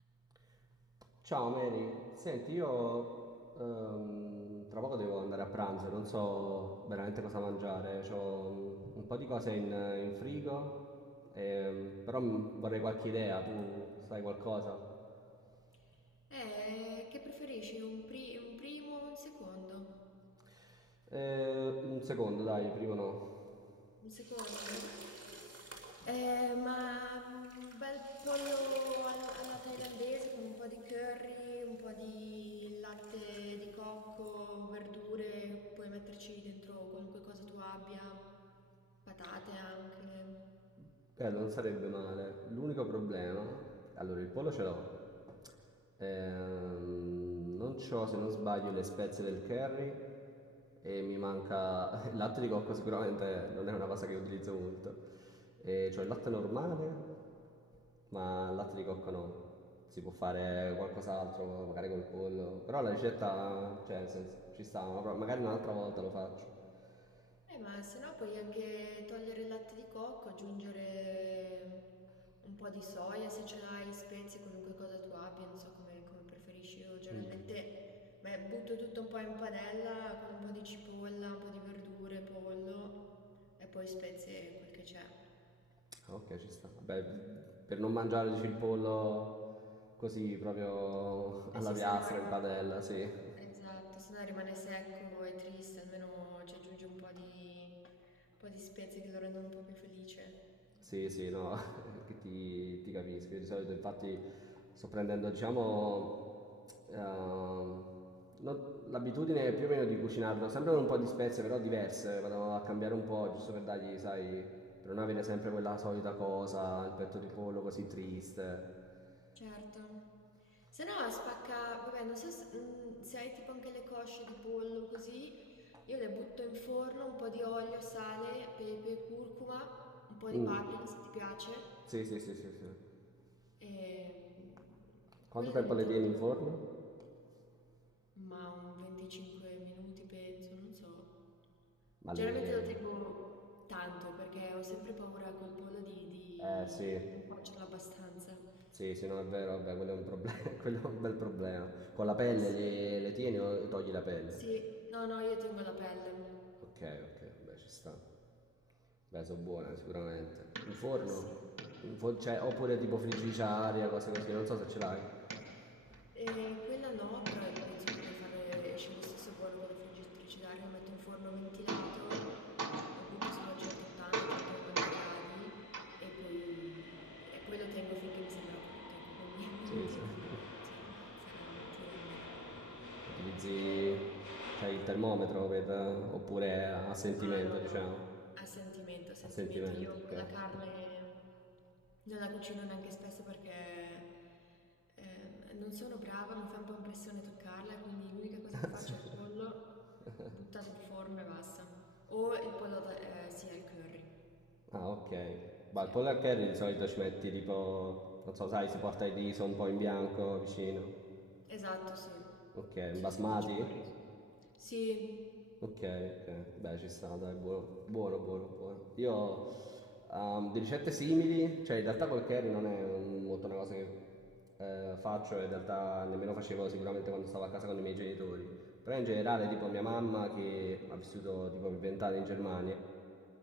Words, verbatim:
Ciao Mary, senti, io ehm, tra poco devo andare a pranzo, non so veramente cosa mangiare, ho un, un po' di cose in, in frigo, ehm, però mm, vorrei qualche idea, tu sai qualcosa? Eh, che preferisci, un, pri- un primo o un secondo? Eh, un secondo, dai, prima no. Un secondo? Eh, ma un bel pollo alla, alla thailandese con un po' di curry, un po' di latte di cocco, verdure, puoi metterci dentro qualunque cosa tu abbia, patate anche. Eh, non sarebbe male. L'unico problema, allora il pollo ce l'ho. Ehm, non c'ho, se non sbaglio, le spezie del curry e mi manca il latte di cocco, sicuramente non è una cosa che utilizzo molto. E c'ho il latte normale, ma il latte di cocco no. Si può fare qualcos'altro, magari col pollo. Però la ricetta, cioè, nel senso, ci sta, ma magari un'altra volta lo faccio. Eh, ma se no puoi anche togliere il latte di cocco, aggiungere un po' di soia se ce l'hai, spezie, qualunque cosa tu abbia, non so come, come preferisci. Io generalmente beh, butto tutto un po' in padella con un po' di cipolla, un po' di verdure, pollo e poi spezie quel che c'è. Ah, ok, ci sta. Vabbè, per non mangiare dici, il pollo così proprio Eh alla sì, se no piastra in rimane... padella, sì. Esatto, se no rimane secco e triste, almeno ci aggiungi un po' di, un po' di spezie che lo rendono un po' più felice. Sì, sì, no, che ti, ti capisco. Io di solito infatti sto prendendo, diciamo, ehm, non- l'abitudine più o meno di cucinarlo, sempre con un po' di spezie, però diverse, vado a cambiare un po', giusto per dargli, sai, per non avere sempre quella solita cosa, il petto di pollo così triste. Certo. Se no spacca, vabbè, non so se, mm, se hai tipo anche le cosce di pollo così, io le butto in forno, un po' di olio, sale, pepe, curcuma, un po' di paprika se ti piace, Sì, sì, sì, sì, sì. e Quanto quelle le tempo le metto tieni in forno? ma un venticinque minuti penso, non so. Ma le... Generalmente lo tengo tanto perché ho sempre paura col pollo di, Eh di non sì, cuocerlo abbastanza. sì, sì, no, è vero, vabbè, quello è un problema, quello è un bel problema. Con la Eh pelle sì. le, le tieni o togli la pelle? Sì, no, no, io tengo la pelle. Ok, ok, beh, ci sta. Beh, sono buone sicuramente. In Eh sì. forno? In fo- cioè, oppure tipo friggitrice a aria, cose così, non so se ce l'hai. E quella no, però io penso che puoi fare, esce lo stesso buono con la friggitrice d'aria, lo metto in forno ventilato, lo butto solo a centottanta centonovanta gradi e poi, e poi lo tengo finché mi sembra pronto, ecco, quindi Sì, sì. sì, sarà, sarà buono. Utilizzi, cioè, il termometro per, oppure a Ah sentimento, no, no, diciamo. a sentimento, a A sentimento. sentimento, Io ok. la carne non la cucino neanche spesso perché eh, non sono brava, mi fa un po' impressione toccarla, quindi l'unica cosa che faccio è il pollo buttato in forno e basta. O il pollo, da- eh, sì, al curry. Ah, ok. Ma il Sì. pollo al curry di solito ci metti tipo, non so, sai, si porta il riso un po' in bianco vicino. Esatto, sì. Ok, Sì, sì, sì, ci basmati? vuole riso. Sì. Ok, ok, beh, ci sta, dai, buono, buono, buono, buono. Io ehm, di ricette simili, cioè in realtà col curry non è un- molto una cosa che eh, faccio, in realtà nemmeno facevo sicuramente quando stavo a casa con i miei genitori, però in generale tipo mia mamma che ha vissuto tipo per vent'anni in Germania,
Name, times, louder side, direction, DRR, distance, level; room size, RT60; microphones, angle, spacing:
voice 1, 1.2-3.1 3.6-10.7 11.3-14.8 20.6-20.7 21.1-23.2 40.8-40.9 41.2-43.6 44.0-44.8 46.0-50.0 50.8-54.9 55.6-57.0 58.1-59.3 60.0-64.3 64.6-66.3 77.1-77.4 86.1-86.5 86.8-87.3 87.7-89.3 90.0-93.2 100.9-104.2 104.8-106.1 106.9-107.9 108.4-114.5 114.8-118.6 130.3-130.6 131.9-132.7 135.3-136.6 142.0-142.7 146.4-147.1 148.7-154.4 156.8-158.0 159.1-160.3 160.6-161.3 161.8-165.1 179.7-180.4 183.1-184.0 184.6-188.0 189.3-190.3 198.5-199.2 200.1-200.3 200.6-200.7 204.7-205.4 205.7-210.9 212.5-213.7 215.6-219.8 220.1-224.0 224.6-228.5 228.9-232.7, equal, 10° right, 3 dB, 1.6 m, -38 dB
voice 2, 16.3-19.9 24.0-25.7 26.0-38.2 39.1-40.4 60.5-60.7 67.5-71.8 72.4-77.7 78.2-83.0 83.6-85.1 91.5-92.4 93.4-100.4 119.4-120.0 120.5-129.7 130.1-131.7 133.6-134.8 135.3-136.2 138.2-141.1 142.1-143.2 143.7-148.6 152.3-152.4 154.4-156.3 161.0-161.4 166.1-172.2 173.0-175.5 176.0-180.4 180.6-181.0 181.2-182.8 183.5-184.0 187.2-187.9 188.4-191.2 192.1-194.6 195.0-199.6 200.3-201.7 202.1-204.1 205.8-205.9 211.5-212.4 212.9-213.9 214.6-215.1, left 2 dB, 40° left, 1 dB, 2.8 m, -44 dB
sound 1, 24.1-34.3, right 2 dB, 50° right, 3.4 m, -52 dB
sound 2, 160.6-160.7 161.1-161.2 161.6-161.7 162.1-162.6 163.1-163.7 164.2-164.3 164.6-165.4 165.9-166.0 166.3-167.0 167.2-168.3 168.5-169.1 171.1-171.2 171.5-172.3 172.6-172.9 173.2-173.8 174.1-174.5 174.8-175.0 175.7-175.9 176.8-176.9, right 3 dB, 85° right, 2.4 m, -40 dB
sound 3, 166.6-184.7, left 2 dB, 70° left, 4.2 m, -52 dB
27.0 x 20.5 x 6.5 m, 2.6 s
wide cardioid pair, 80°, 31 cm